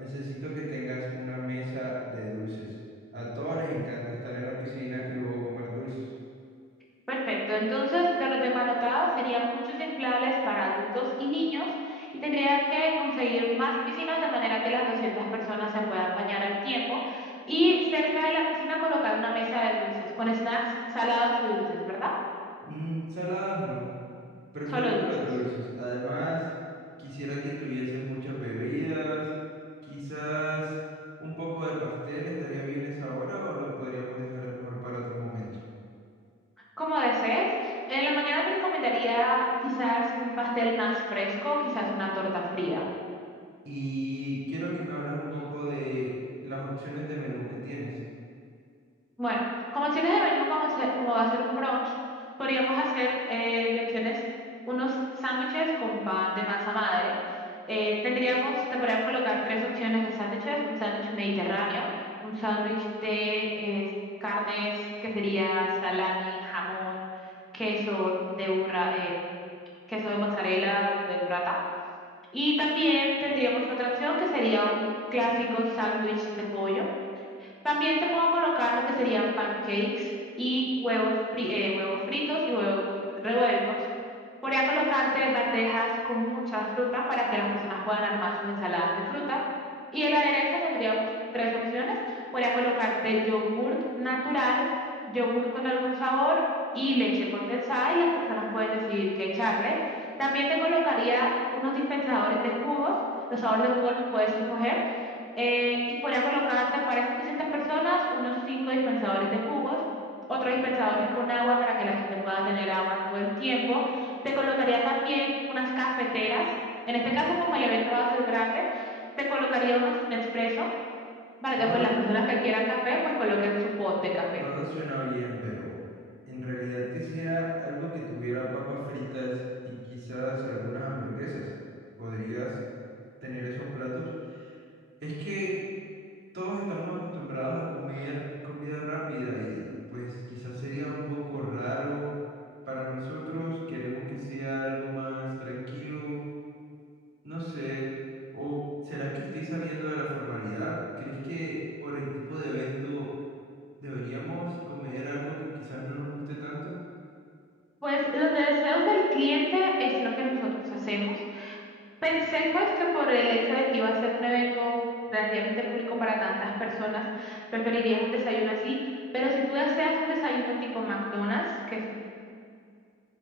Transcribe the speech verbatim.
Necesito que tengas una mesa de dulces. A todos les encanta estar en la piscina y luego comer dulces. Perfecto, entonces de lo tema anotado serían muchos inflables para adultos y niños y tendría que conseguir más piscinas de manera que las doscientas personas se puedan bañar al tiempo y cerca de la piscina colocar una mesa de dulces con snacks salados y dulces, ¿verdad? Mm, saladas no, Solo prefiero los dulces. dulces. Además, quisiera que tuviese muchas bebidas, quizás un poco de pastel estaría bien esa hora o lo podríamos dejar mejor para otro momento. Como desees. En la mañana te recomendaría quizás un pastel más fresco, quizás una torta fría. Y quiero que me hables un poco de las opciones de menú que tienes. Bueno, como opciones de menú, como, se- como va a ser un brunch, podríamos hacer eh, de opciones unos sándwiches con pan de masa madre. Eh, tendríamos, te podríamos colocar tres opciones de sándwiches, un sándwich mediterráneo, un sándwich de eh, carnes que sería salami, jamón, queso de burra, eh, queso de mozzarella de burrata. Y también tendríamos otra opción que sería un clásico sándwich de pollo. También te puedo colocar lo que serían pancakes y huevos, fri- eh, huevos fritos y huevos revueltos. Podría colocarte bandejas con mucha fruta para que las personas puedan armar sus ensaladas de fruta. Y el aderezo tendríamos tres opciones. Podría colocarte yogurt natural, yogurt con algún sabor y leche condensada y las personas pueden decidir qué echarle. También te colocaría unos dispensadores de jugos. Los sabores de jugo los puedes escoger eh, y podría colocarte para esas doscientas personas unos cinco dispensadores de jugos, otros dispensadores con agua para que la gente pueda tener agua todo el tiempo. Te colocaría también unas cafeteras. En este caso, como el evento va a ser grande, te colocaría unos Nespresso para que pues las Todo, personas que quieran café pues coloquen su pot de café. todo suena bien, pero en realidad quisiera algo que tuviera papas fritas y quizás algunas hamburguesas. ¿Podrías tener esos platos? Es que todos estamos acostumbrados a comer comida rápida y pues quizás sería un poco raro para nosotros. Queremos que sea algo más tranquilo, no sé. ¿O será que estoy saliendo de la formalidad? ¿Crees que por el tipo de evento deberíamos comer algo que quizás no nos guste tanto? Pues los deseos del cliente es lo que nosotros hacemos. Pensé pues que por el hecho de que iba a ser un evento relativamente público para tantas personas, preferirías un desayuno así, pero si tú deseas un desayuno tipo McDonald's, que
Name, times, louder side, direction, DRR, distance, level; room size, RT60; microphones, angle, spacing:
voice 1, 0.0-2.7 3.1-6.0 22.6-23.9 24.5-26.5 27.0-29.3 29.8-30.8 31.2-35.5 43.6-46.2 46.4-47.9 121.6-121.9 124.4-125.7 126.3-131.5 132.0-132.6 133.2-134.5 135.0-135.6 136.3-139.6 139.9-142.1 142.7-146.2 147.2-147.9 148.3-148.6 148.8-153.1 153.8-156.7, right 1 dB, 55° right, -6 dB, 2.4 m, -34 dB
voice 2, 7.1-20.6 20.9-22.1 24.7-25.1 36.8-42.8 49.2-49.5 49.7-51.9 52.4-54.2 54.7-57.1 57.7-61.9 62.2-62.8 63.0-63.8 64.2-64.7 65.0-67.0 67.5-69.1 69.9-71.5 72.3-76.3 76.5-76.8 77.4-82.9 83.2-83.8 84.4-89.4 89.9-91.1 91.3-94.6 95.1-96.4 96.7-99.7 100.2-102.9 103.3-104.8 105.4-109.8 110.3-116.4 116.9-120.7 121.4-124.4 157.8-161.6 162.0-164.8 165.1-171.9, equal, ahead, -6 dB, 1.7 m, -27 dB
11.0 x 4.6 x 5.0 m, 2.1 s
head